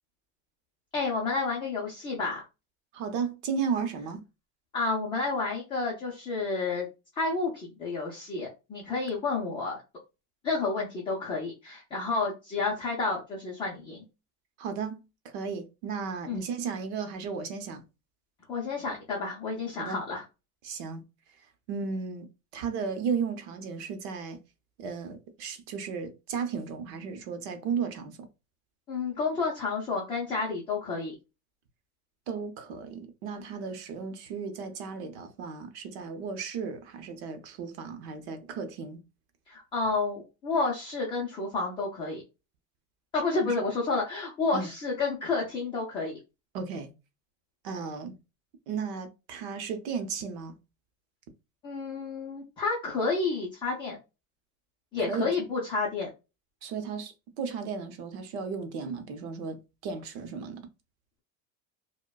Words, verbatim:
哎，我们来玩个游戏吧。好的，今天玩什么？啊，我们来玩一个就是猜物品的游戏。你可以问我任何问题都可以，然后只要猜到就是算你赢。好的，可以。那你嗯，先想一个，还是我先想？我先想一个吧，我已经好的，想好了。行。嗯，它的应用场景是在呃，是就是家庭中，还是说在工作场所嗯，工作场所跟家里都可以。都可以？那它的使用区域在家里的话，是在卧室，还是在厨房，还是在客厅？呃，卧室跟厨房都可以。啊，不是不是，我说错了，卧嗯室跟客厅都可以。，OK。呃，那它是电器吗？嗯，它可以插电，也可以。可以不插电。所以它是不插电的时候，它需要用电吗？比如说说电池什么的。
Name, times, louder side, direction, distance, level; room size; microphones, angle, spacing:
voice 1, 0.9-2.4 4.7-6.9 7.2-9.8 10.4-14.0 16.3-16.4 18.5-20.2 28.9-31.1 39.5-42.2 43.1-46.2 51.6-54.0 54.9-56.1, left 3 dB, 15° left, 0.4 m, -30 dB
voice 2, 2.9-4.2 14.6-15.0 15.3-17.8 19.8-20.0 20.6-21.0 21.7-22.3 22.5-24.4 24.8-28.1 32.3-39.0 43.4-43.5 44.5-44.7 46.5-46.9 47.6-48.2 48.7-50.6 55.1-55.3 56.6-60.6, right 5 dB, 60° right, 0.8 m, -34 dB
4.9 x 2.2 x 2.3 m
cardioid pair, 180°, 39 cm